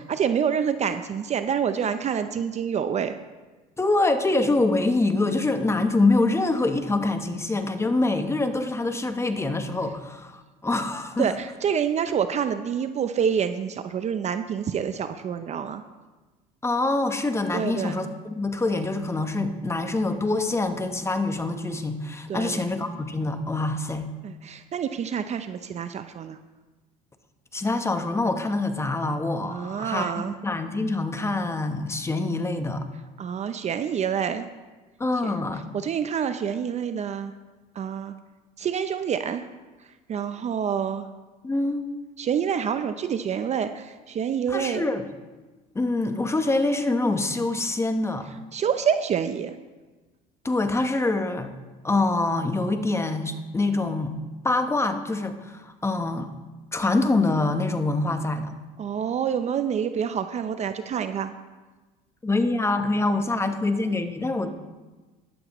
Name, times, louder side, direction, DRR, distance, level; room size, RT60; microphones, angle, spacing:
voice 1, 0.1-3.1 11.2-15.8 17.5-18.0 22.3-22.7 24.2-26.4 29.4-30.3 33.2-34.5 35.2-35.4 35.7-37.3 37.8-38.1 38.6-39.4 40.1-41.1 42.2-44.9 48.5-49.5 58.8-61.3, right 7 dB, 35° right, 10 dB, 0.6 m, -27 dB
voice 2, 3.8-11.3 16.6-24.1 27.5-32.9 35.0-35.7 41.4-41.8 44.5-45.0 45.7-48.3 50.4-51.5 51.8-54.1 54.4-56.3 56.7-58.5 62.2-64.5, left 2 dB, 15° left, 7 dB, 1.1 m, -25 dB
13.5 x 12.5 x 3.1 m, 1.2 s
supercardioid pair, 95°, 19 cm